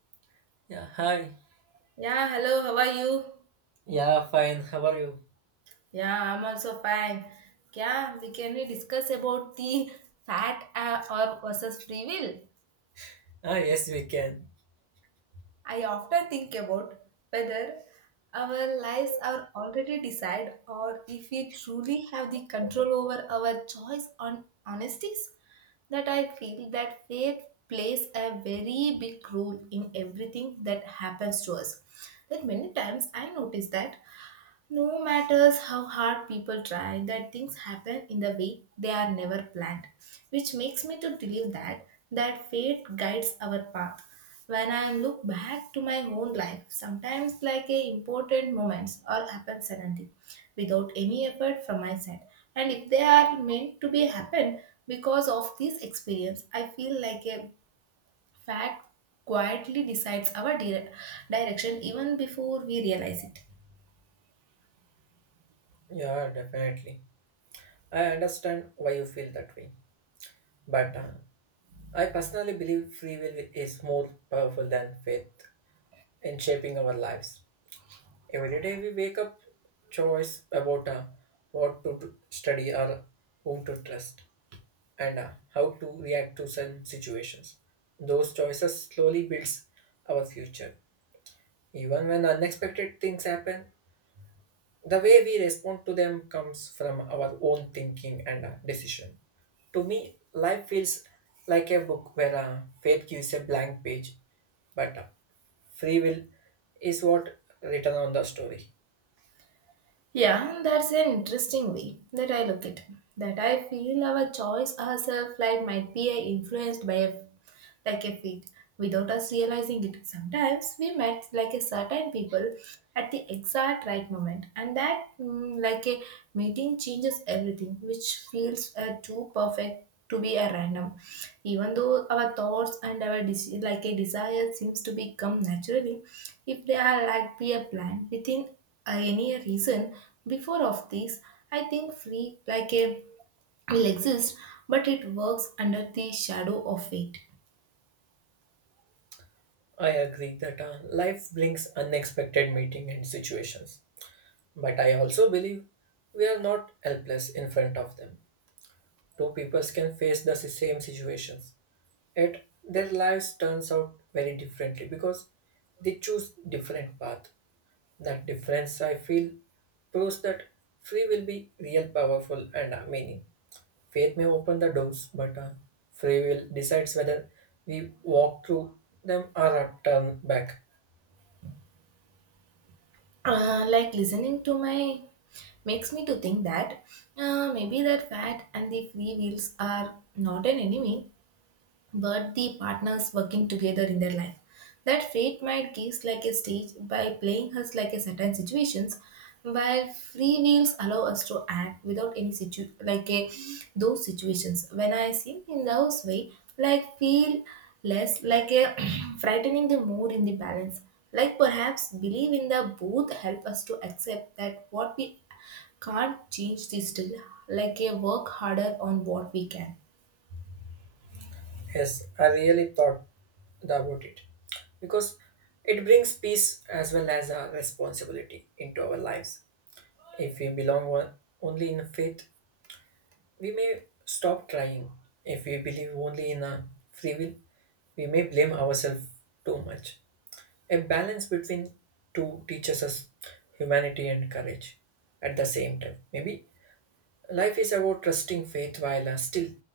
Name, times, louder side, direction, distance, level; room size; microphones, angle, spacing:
voice 1, 0.7-1.3 3.9-5.2 13.0-13.2 13.4-14.4 19.0-19.2 22.6-22.7 65.9-67.0 67.5-67.6 67.9-69.7 70.7-71.2 71.9-75.2 76.2-77.3 78.3-79.3 79.9-81.1 81.5-83.0 83.5-84.1 85.0-87.5 88.0-89.6 90.1-90.7 91.7-93.6 94.8-99.1 99.7-100.1 100.3-101.0 101.5-104.1 104.8-105.0 105.8-106.3 106.8-107.3 107.6-108.6 149.8-153.7 154.0-154.1 154.6-155.6 156.1-158.2 159.2-161.4 162.2-165.2 165.8-167.2 168.0-169.3 169.9-170.4 170.9-173.2 173.9-175.6 176.0-177.2 177.7-178.7 179.0-180.6 221.1-223.0 223.6-224.1 224.5-225.1 225.6-229.4 230.0-231.1 231.4-232.2 233.4-233.8 234.1-235.0 235.3-236.7 237.0-237.4 238.0-239.1 239.5-239.9 240.7-241.7 242.1-244.7 245.2-246.4 247.3-249.5, right 6 dB, 80° right, 0.9 m, -28 dB
voice 2, 2.0-3.4 5.9-7.4 7.7-10.0 10.3-12.4 15.6-17.0 17.3-17.8 18.3-25.2 25.9-34.4 34.7-39.8 40.3-41.8 42.1-44.0 44.5-52.2 52.6-57.5 58.5-58.8 59.3-63.3 71.8-72.0 77.9-78.0 110.1-112.8 113.2-117.3 117.6-118.4 118.8-129.8 130.1-138.5 138.9-143.2 143.7-147.2 181.4-181.6 183.2-185.1 185.3-191.0 191.9-210.8 211.1-215.1 215.4-219.7, right 7 dB, 55° right, 0.5 m, -29 dB
2.3 x 2.3 x 3.5 m
omnidirectional pair, 1.1 m